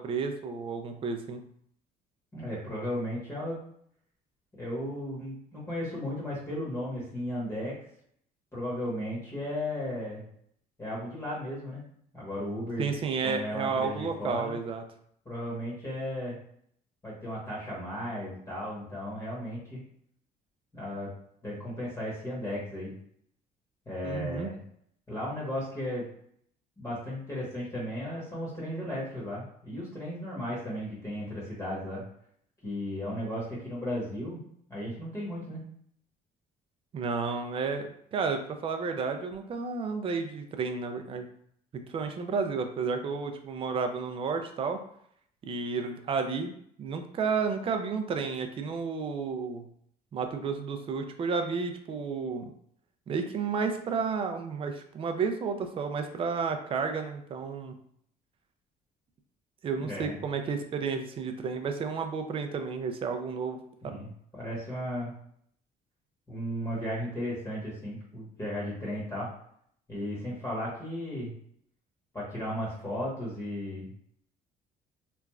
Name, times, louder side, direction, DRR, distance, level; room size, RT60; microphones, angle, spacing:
voice 1, 0.0-1.4 12.8-14.8 24.0-24.5 36.9-41.3 41.9-44.8 45.4-46.5 46.8-49.6 50.1-52.5 53.1-57.7 59.6-63.6 63.8-64.0, right 5 dB, 35° right, 6 dB, 0.4 m, -31 dB
voice 2, 2.3-3.6 4.6-7.7 8.5-10.2 10.8-11.8 12.1-12.9 13.2-14.5 15.2-16.4 17.0-19.8 20.7-21.1 21.4-22.9 23.9-24.6 25.1-26.1 26.8-32.0 32.6-34.4 34.7-35.6 59.8-60.2 63.8-64.1 64.4-65.1 66.3-69.3 69.9-71.3 72.1-73.9, left 1 dB, 20° left, -7 dB, 1.1 m, -35 dB
3.0 x 2.3 x 2.3 m, 0.67 s
cardioid pair, 110°, 17 cm